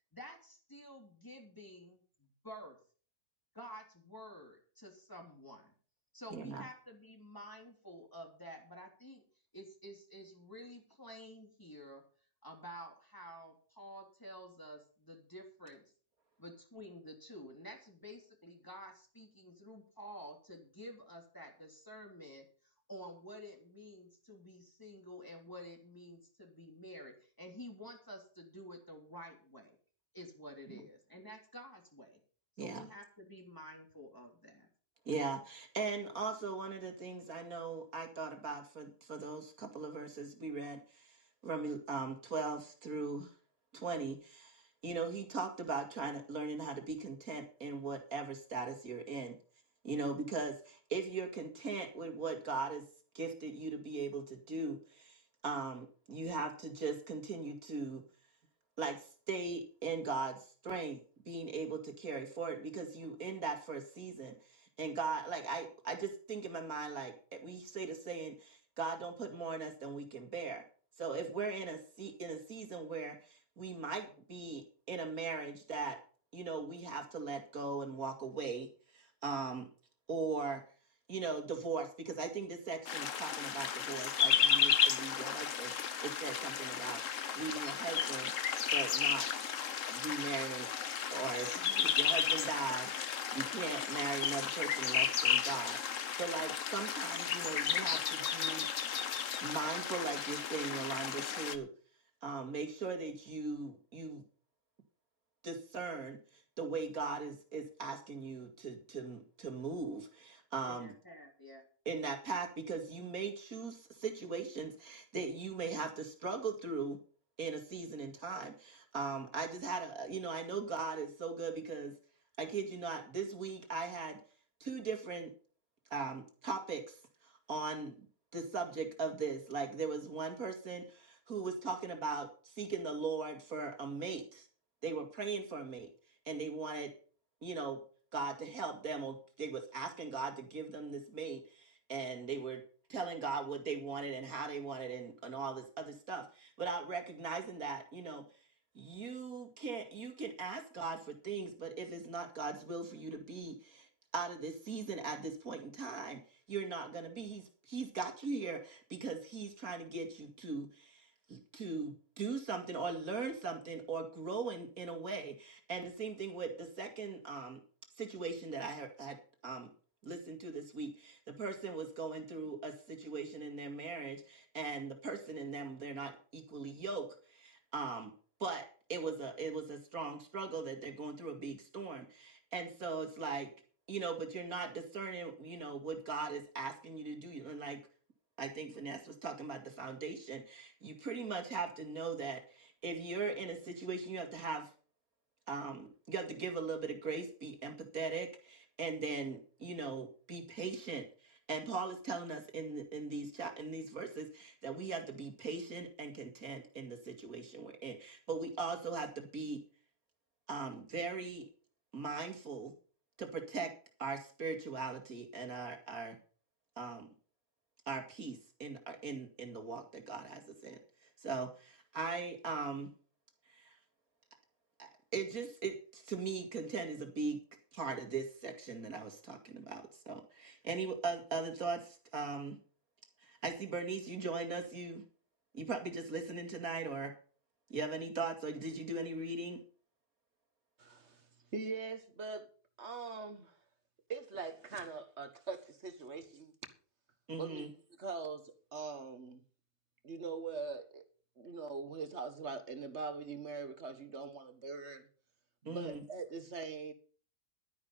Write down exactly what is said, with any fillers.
That's still giving birth, God's word, to someone. So yeah. we have to be mindful of that. But I think it's, it's, it's really plain here about how Paul tells us the difference between the two. And that's basically God speaking through Paul to give us that discernment on what it means to be single and what it means to be married. And he wants us to do it the right way, is what it is. And that's God's way. So yeah. we have to be mindful of that. Yeah. And also one of the things I know I thought about for, for those couple of verses we read from um, twelve through twenty, you know, he talked about trying to learning how to be content in whatever status you're in, you know, because if you're content with what God has gifted you to be able to do, um, you have to just continue to like stay in God's strength, being able to carry forward, because you in that first season. And God, like I, I just think in my mind, like we say the saying, God don't put more in us than we can bear. So if we're in a se- in a season where we might be in a marriage that, you know, we have to let go and walk away, um, or, you know, divorce, because I think this section is talking about divorce, like you need to leave your husband. It says something about leaving your husband, but not remarrying, or if your husband died, you can't marry another person less than God. So like sometimes, you know, you have to be mindful, like you're saying, Yolanda, to um, make sure that you you discern the way God is is asking you to to to move um, in that path, yeah. in that path, because you may choose situations that you may have to struggle through in a season in time. Um, I just had a, you know, I know God is so good, because I kid you not, this week I had two different um, topics on the subject of this. Like there was one person who was talking about seeking the Lord for a mate. They were praying for a mate and they wanted, you know, God to help them, or they was asking God to give them this mate, and they were telling God what they wanted and how they wanted and, and all this other stuff, without recognizing that, you know, you can't, you can ask God for things, but if it's not God's will for you to be out of this season at this point in time, you're not going to be. He's he's got you here because he's trying to get you to to do something or learn something or grow in, in a way. And the same thing with the second um, situation that I had, had um, listened to this week. The person was going through a situation in their marriage, and the person in them, they're not equally yoked. Um, but it was a it was a strong struggle that they're going through, a big storm. And so it's like, you know, but you're not discerning, you know, what God is asking you to do. And like, I think Vanessa was talking about the foundation. You pretty much have to know that if you're in a situation, you have to have, um, you have to give a little bit of grace, be empathetic, and then, you know, be patient. And Paul is telling us in in these cha- in these verses that we have to be patient and content in the situation we're in. But we also have to be um, very mindful to protect our spirituality and our our um, our peace in in in the walk that God has us in. So I um, it just it to me, content is a big part of this section that I was talking about. So any other thoughts? Um, I see Bernice, you joined us. You you probably just listening tonight, or you have any thoughts, or did you do any reading? Yes, but um, it's like kind of a touchy situation for mm-hmm. me because um, you know where you know when it talks about in the Bible you marry because you don't want to burn, mm-hmm. but at the same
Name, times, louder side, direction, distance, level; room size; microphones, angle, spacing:
voice 1, 0.1-2.8 3.5-5.7 6.1-9.2 9.5-12.0 12.4-15.8 16.4-22.5 22.9-29.8 30.1-32.2 32.6-34.7 49.9-50.1 91.5-91.9 110.6-111.6, equal, 15° left, 3.2 m, -51 dB
voice 2, 6.3-6.6 30.7-30.8 32.6-32.9 35.1-41.2 41.4-43.3 43.7-49.4 49.8-52.8 53.1-58.0 58.8-61.0 61.3-70.7 71.0-76.0 76.3-78.7 78.9-79.7 80.1-80.6 81.1-87.0 87.4-88.3 88.7-89.4 89.9-90.7 91.1-98.7 99.4-101.7 102.2-104.2 105.4-110.9 111.9-117.0 117.4-121.9 122.4-124.2 124.6-125.3 125.9-128.1 128.3-134.5 134.8-135.9 136.3-136.9 137.4-137.8 138.1-142.6 142.9-148.2 148.7-153.9 154.1-156.2 156.5-167.6 168.0-169.7 170.0-178.1 178.4-183.5 183.9-187.8 188.4-194.7 195.5-209.6 210.5-211.5 211.9-212.7 213.2-213.7 214.0-216.2 216.8-217.1 217.9-220.8 221.2-222.9 223.5-223.8 224.8-227.4 227.7-232.6 233.2-235.0 235.5-237.1 237.7-239.6 247.3-247.7 255.7-256.0, right 4 dB, 85° right, 2.6 m, -40 dB
sound 1, 82.9-101.6, left 8 dB, 65° left, 1.3 m, -33 dB
voice 3, 240.8-241.3 241.5-242.5 242.8-243.6 244.1-246.5 247.4-247.7 248.0-249.4 250.0-251.0 251.4-255.1 255.6-256.9, right 4 dB, 50° right, 1.8 m, -42 dB
12.0 x 9.9 x 5.6 m
omnidirectional pair, 1.5 m